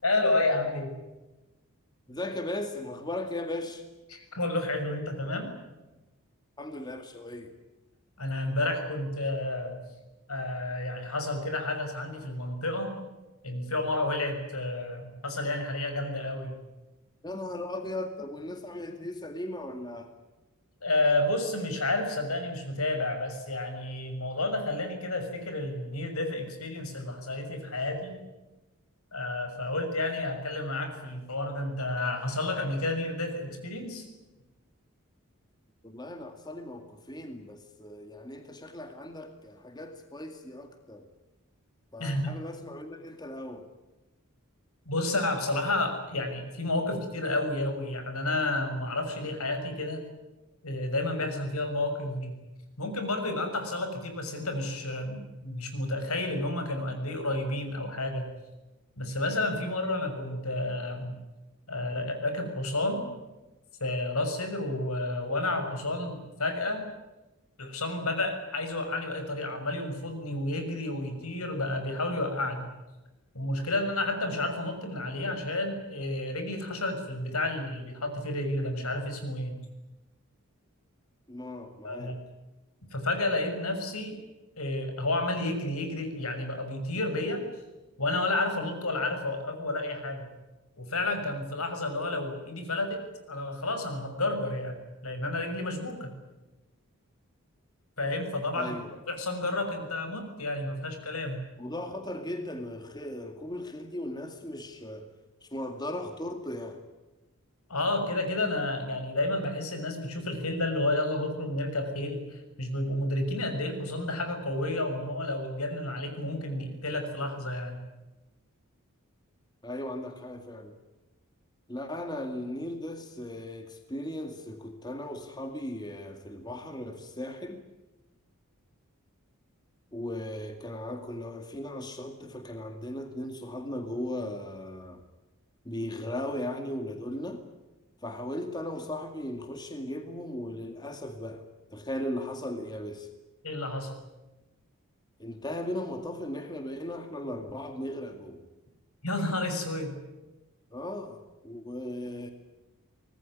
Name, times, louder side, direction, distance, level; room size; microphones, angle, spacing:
voice 1, 0.0-1.0 4.1-5.5 8.2-9.8 10.3-13.0 13.4-16.5 20.8-28.1 29.1-34.0 42.0-42.3 44.8-50.0 50.6-52.4 52.8-58.3 59.0-61.1 61.7-63.1 63.8-66.9 67.6-72.6 73.3-79.6 81.8-82.2 82.9-84.2 84.6-87.5 88.0-90.3 90.8-93.0 93.3-94.7 95.0-96.1 98.0-98.7 99.1-101.5 107.7-117.8 143.4-143.9 149.0-150.0, left 2 dB, 80° left, 6.6 m, -31 dB
voice 2, 2.1-3.8 6.6-7.5 17.2-20.1 35.8-41.1 41.9-43.7 81.3-82.2 98.5-98.9 101.6-105.1 105.4-106.8 119.6-120.7 121.7-127.6 129.9-135.0 135.7-137.4 138.0-143.1 145.2-148.4 150.7-152.3, left 1 dB, 20° left, 2.2 m, -37 dB
25.0 x 19.5 x 9.8 m
head